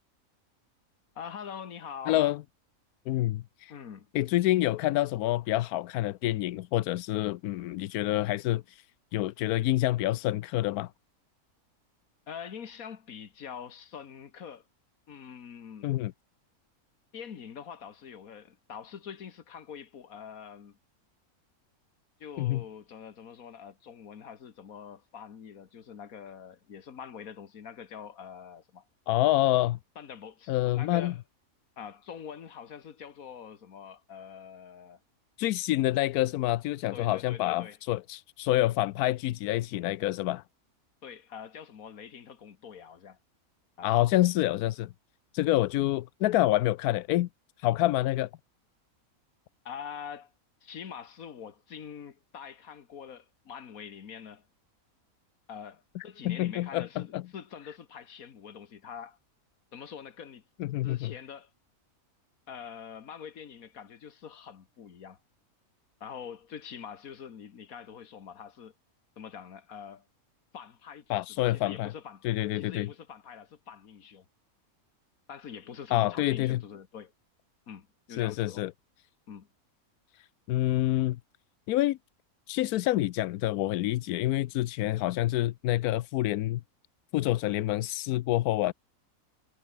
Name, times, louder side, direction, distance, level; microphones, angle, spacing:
voice 1, 1.2-2.3 3.7-4.1 12.3-14.7 15.1-15.9 17.1-20.8 22.2-28.9 30.0-31.2 31.8-35.0 36.9-37.8 41.0-43.2 43.8-43.9 49.7-50.3 50.6-54.5 55.5-59.2 59.7-60.4 60.8-61.5 62.5-65.2 66.0-68.7 69.2-70.1 70.5-72.3 72.5-74.3 75.3-77.1 77.7-78.7 79.3-79.5, left 7 dB, 70° left, 1.8 m, -44 dB
voice 2, 2.1-2.4 3.1-3.7 4.1-8.8 9.1-10.9 15.8-16.1 22.4-22.6 29.1-29.8 30.5-31.1 35.4-40.4 43.8-44.9 45.3-47.3 47.6-48.3 56.0-57.2 60.6-61.1 71.1-71.9 72.2-72.9 75.9-76.6 78.2-78.7 80.1-81.2 81.7-82.0 82.5-86.6 87.1-88.7, left 15 dB, 90° left, 1.1 m, -27 dB
omnidirectional pair, 1.5 m